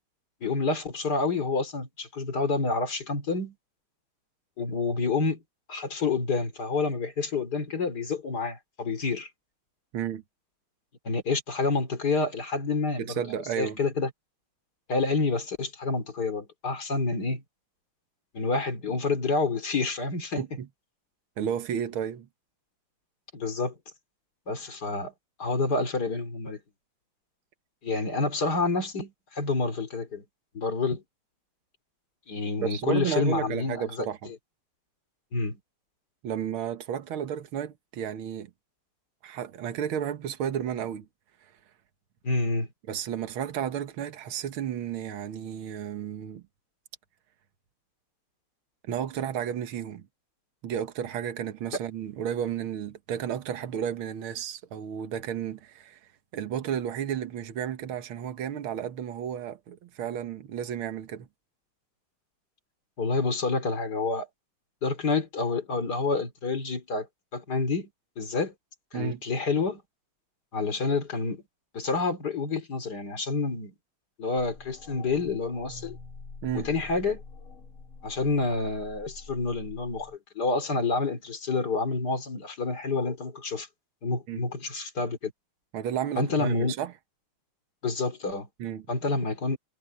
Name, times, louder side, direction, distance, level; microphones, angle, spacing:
voice 1, 0.4-3.5 4.6-5.4 5.7-9.3 11.1-14.1 14.9-17.4 18.3-20.4 23.3-23.8 24.5-25.1 25.4-26.6 27.8-30.2 30.5-31.0 32.3-34.4 35.3-35.6 42.2-42.7 63.0-64.3 64.8-67.1 67.3-67.9 68.2-68.5 68.9-69.8 70.5-71.4 71.7-73.7 74.2-76.0 76.5-77.2 78.0-83.7 84.0-85.3 86.2-86.7 87.8-88.5 88.9-89.6, left 3 dB, 50° left, 3.5 m, -28 dB
voice 2, 13.0-13.8 20.4-20.7 21.4-22.3 32.6-34.3 36.2-38.5 39.2-41.1 41.4-41.5 42.9-46.4 48.8-50.1 50.6-56.0 56.3-61.3 68.9-69.2 76.4-76.7 84.3-84.4 85.7-86.9 88.6-88.9, right 9 dB, 75° right, 2.1 m, -32 dB
sound 1, 74.4-80.2, left 4 dB, 75° left, 4.0 m, -46 dB
omnidirectional pair, 2.3 m